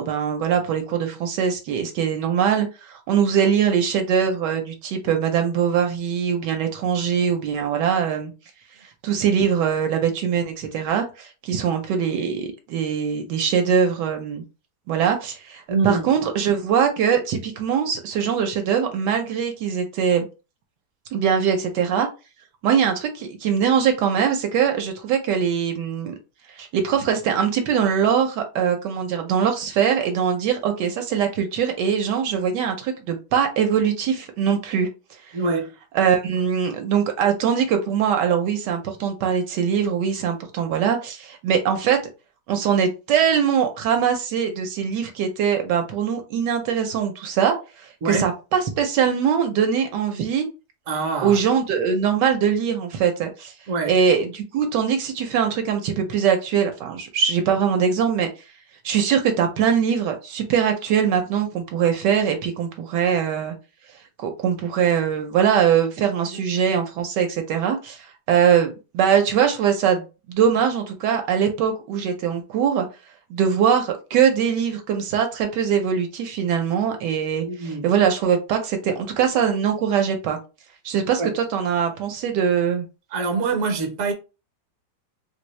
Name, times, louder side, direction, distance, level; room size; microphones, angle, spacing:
voice 1, 0.0-8.3 9.0-14.4 14.9-20.2 21.1-22.1 22.6-26.1 26.5-34.9 35.3-35.4 35.9-42.0 42.5-50.5 51.2-53.5 53.9-58.3 58.8-63.5 64.2-72.9 73.3-80.4 80.8-82.9, right 7 dB, 80° right, 1.2 m, -22 dB
voice 2, 15.7-16.1 35.3-35.8 48.0-48.3 50.9-51.4 53.7-54.0 66.3-66.4 77.4-77.9 81.2-81.4 83.1-84.1, right 4 dB, 60° right, 1.0 m, -25 dB
2.9 x 2.6 x 3.0 m
omnidirectional pair, 1.9 m